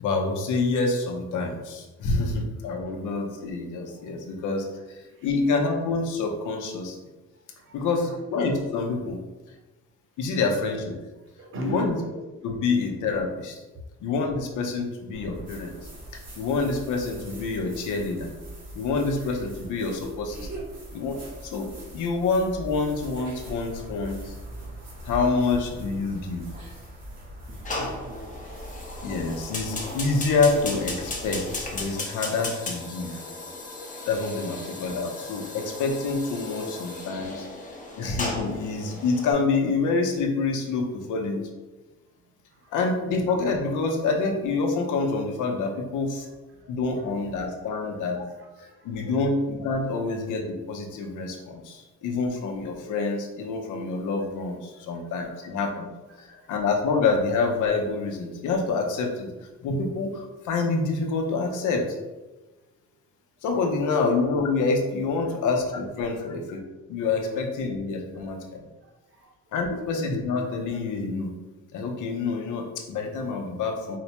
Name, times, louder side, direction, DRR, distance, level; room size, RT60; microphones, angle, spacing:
voice 1, 0.0-4.7 5.2-7.0 7.7-9.2 10.2-11.0 11.6-12.0 12.4-13.6 14.0-15.8 16.4-18.3 18.7-20.5 20.9-21.2 21.5-24.4 25.0-26.5 29.0-33.2 34.1-37.4 38.0-41.4 42.7-46.2 46.7-48.2 48.8-55.9 56.2-59.3 59.6-61.9 63.4-66.6 66.9-68.7 69.5-71.3 71.7-74.0, left 4 dB, 80° left, 2 dB, 0.7 m, -27 dB
voice 2, 4.0-4.4 5.0-5.3 7.6-8.2 11.2-12.1 13.7-13.8 18.7-18.9 24.8-24.9 27.5-28.7 37.4-37.5 37.8-38.1 42.2-42.8 46.5-47.2 47.7-49.2 51.0-51.6 52.5-52.6 54.7-55.5 56.1-56.5 65.2-65.5 66.0-66.4 67.0-67.1 68.2-68.6 68.8-69.3 69.7-69.9, right 3 dB, 45° right, 1 dB, 0.6 m, -45 dB
sound 1, 15.1-31.9, right 1 dB, 60° right, 1.4 m, -41 dB
Fire, 27.6-39.3, left 2 dB, 25° left, 0.7 m, -36 dB
4.1 x 2.1 x 2.9 m, 1.1 s
cardioid pair, 90°, 30 cm